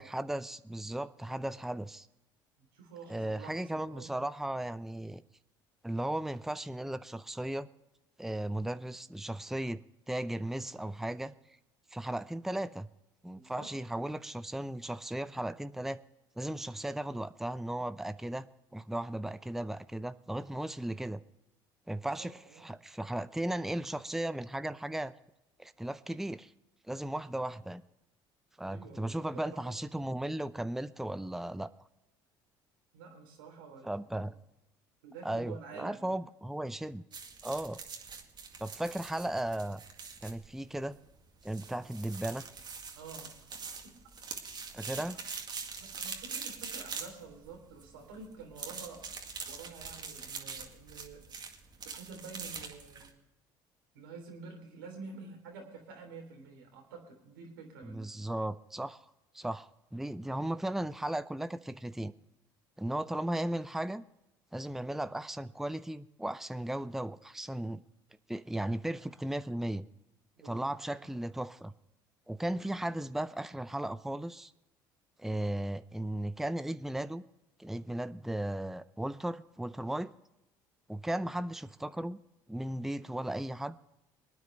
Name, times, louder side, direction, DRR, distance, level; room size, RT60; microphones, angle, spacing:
voice 1, 0.0-2.1 3.1-5.2 5.8-7.7 8.2-9.8 10.1-11.3 11.9-12.9 13.2-16.0 16.4-21.2 21.9-25.1 25.6-26.5 26.9-27.8 28.6-31.7 33.8-34.3 35.2-37.0 37.4-37.8 38.6-39.8 40.2-41.0 41.4-42.4 44.7-45.2 57.8-62.1 62.8-64.0 64.5-67.8 68.3-69.9 70.4-71.7 72.3-74.5 75.2-77.2 77.6-80.1 80.9-82.2 82.5-83.7, right 1 dB, 5° right, 13 dB, 0.6 m, -36 dB
voice 2, 2.6-4.1 13.3-13.7 22.0-22.7 28.6-29.6 32.9-33.9 35.0-36.1 42.9-43.4 45.8-49.0 49.5-51.2 51.9-53.1 53.9-58.1 70.4-70.6, right 4 dB, 85° right, 2 dB, 3.3 m, -49 dB
sound 1, 37.1-53.1, right 5 dB, 40° right, 2.1 m, -44 dB
25.0 x 9.4 x 3.3 m, 0.93 s
hypercardioid pair, 65°, 11 cm